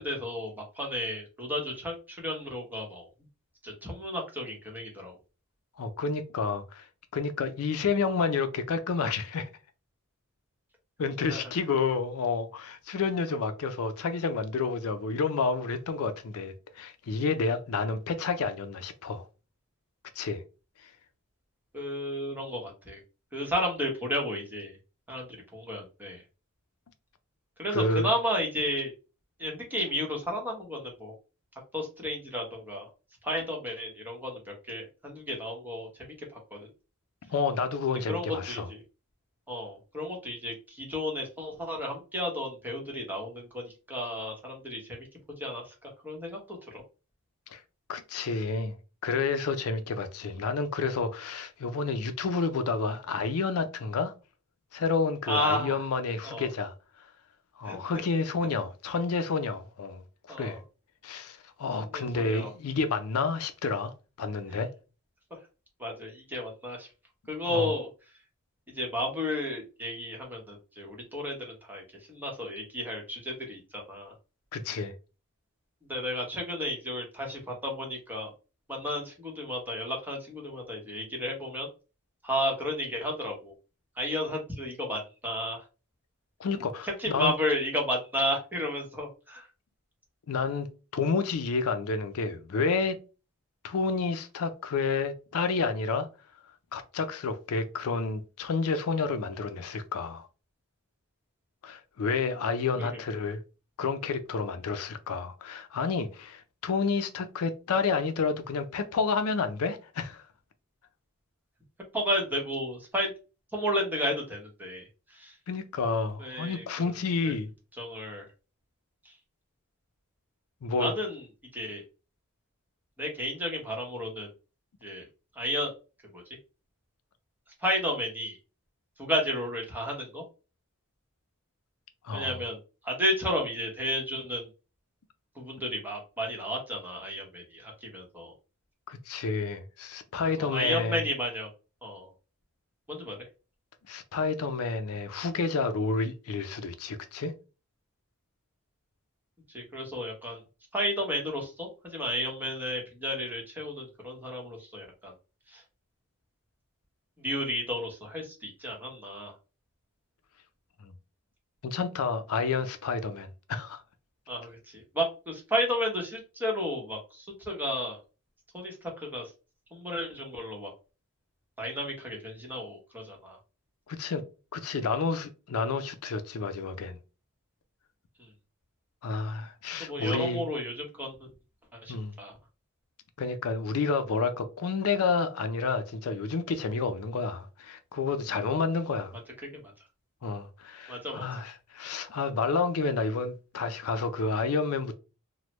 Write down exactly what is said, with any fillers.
데서 막판에 로다주 차- 출연료가 막 진짜 천문학적인 금액이더라고. 어, 그니까, 그니까 이 세 명만 이렇게 깔끔하게 은퇴시키고, 어, 출연료 좀 아껴서 차기작 만들어보자, 뭐 이런 마음으로 했던 것 같은데, 이게 내, 나는 패착이 아니었나 싶어. 그치? 그런 것 같아. 그 사람들 보려고 이제 사람들이 본 거였는데. 그래서 그, 그나마 이제 엔드게임 이후로 살아남은 거는 뭐 닥터 스트레인지라던가 스파이더맨 이런 거는 몇 개, 한두 개 나온 거 재밌게 봤거든. 어, 나도 그건 근데 그런 재밌게 것도 봤어. 이제 어 그런 것도 이제 기존의 서사를 함께하던 배우들이 나오는 거니까 사람들이 재밌게 보지 않았을까 그런 생각도 들어. 그치. 그래서 재밌게 봤지. 나는 그래서 요번에 유튜브를 보다가 아이언하트인가? 새로운 그 아, 아이언만의 어, 후계자, 어, 흑인 소녀, 천재 소녀, 어, 그래. 어, 어, 천재 근데 소녀. 이게 맞나 싶더라. 봤는데. 맞아. 이게 맞나 싶어. 어, 그거 이제 마블 얘기하면은 이제 우리 또래들은 다 이렇게 신나서 얘기할 주제들이 있잖아. 그치. 근데 내가 최근에 이걸 다시 봤다 보니까 만나는 친구들마다 연락하는 친구들마다 이제 얘기를 해보면 다 그런 얘기 하더라고. 아이언 한트 이거 맞나? 그니까, 캡틴 난, 마블 이거 맞나? 이러면서 난 도무지 이해가 안 되는 게 왜 토니 스타크의 딸이 아니라 갑작스럽게 그런 천재 소녀를 만들어냈을까? 왜 아이언 그러게 하트를 그런 캐릭터로 만들었을까? 아니, 토니 스타크의 딸이 아니더라도 그냥 페퍼가 하면 안 돼? 페퍼가 해도 되고 스파이 톰 홀랜드가 해도 되는데 그러니까 아니 왜 그런 굳이 결정을 뭐 나는 이제 내 개인적인 바람으로는 이제 아이언 그 뭐지 스파이더맨이 두 가지 롤을 다 하는 거? 어, 왜냐면 아들처럼 이제 대해주는 부분들이 막 많이 나왔잖아 아이언맨이 아끼면서 그치 그래서 스파이더맨 아이언맨이 만약 어 먼저 말해 스파이더맨의 후계자 롤일 수도 있지, 그치? 그치 그래서 약간 스파이더맨으로서 하지만 아이언맨의 빈자리를 채우는 그런 사람으로서 약간 뉴 리더로서 할 수도 있지 않았나 음, 괜찮다, 아이언 스파이더맨. 아 그치 막그 스파이더맨도 실제로 막 수트가 토니 스타크가 선물해 준 걸로 막 다이나믹하게 변신하고 그러잖아 그치, 그치, 나노, 나노 슈트였지, 마지막엔. 음. 아, 그래서 뭐 우리, 여러모로 요즘 거는 음, 아쉽다. 그러니까 우리가 뭐랄까, 꼰대가 아니라 진짜 요즘 게 재미가 없는 거야. 그것도 잘못 만든 거야. 맞아, 그게 맞아. 어. 맞아, 맞아. 아, 아, 말 나온 김에 나 이번 다시 가서 그 아이언맨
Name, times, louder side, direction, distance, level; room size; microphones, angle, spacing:
voice 1, 0.0-3.1 3.6-5.1 11.3-11.4 21.7-23.0 23.3-24.8 25.1-25.3 25.5-26.2 27.6-28.9 29.4-31.1 31.7-32.9 33.2-35.9 36.5-36.7 38.1-38.6 39.5-45.0 45.4-46.8 55.3-55.8 56.3-56.5 57.6-57.8 60.3-60.6 61.8-62.5 65.8-66.9 67.3-67.9 68.7-71.8 72.1-74.1 75.9-78.3 78.7-81.7 82.2-83.5 84.0-85.6 86.8-89.5 102.8-102.9 111.9-113.1 113.5-114.8 115.1-115.4 116.2-116.9 117.2-117.4 117.8-118.3 119.0-119.1 120.8-121.2 121.5-121.8 123.0-124.3 124.8-125.1 125.4-125.7 126.1-126.2 127.6-128.4 129.0-130.2 132.1-132.6 132.8-134.5 135.4-138.3 140.4-141.5 141.8-142.1 142.9-143.2 149.5-150.4 150.7-155.1 155.5-155.6 157.2-159.3 164.3-168.0 168.5-169.3 169.7-170.7 171.6-173.4 178.2-178.3 179.8-181.1 181.7-182.3 189.4-189.7 190.9-191.4, left 1 dB, 10° right, 0.9 m, -32 dB
voice 2, 5.8-6.8 7.1-9.5 11.0-19.2 20.2-20.4 27.7-28.1 37.3-38.7 47.5-47.6 47.9-48.7 49.0-54.1 54.7-56.7 57.6-60.0 60.3-60.6 61.0-63.9 64.2-64.7 67.5-67.7 74.5-74.9 86.4-87.3 90.3-93.0 93.6-96.1 96.7-100.3 101.6-103.4 103.8-110.2 115.5-117.5 120.6-120.9 132.0-132.4 138.9-141.0 143.9-147.3 160.8-160.9 161.6-163.8 173.9-174.2 174.5-177.0 179.0-180.4 181.9-182.1 183.2-189.2 190.2-195.0, left 4 dB, 75° left, 0.4 m, -30 dB
3.1 x 2.1 x 3.0 m
head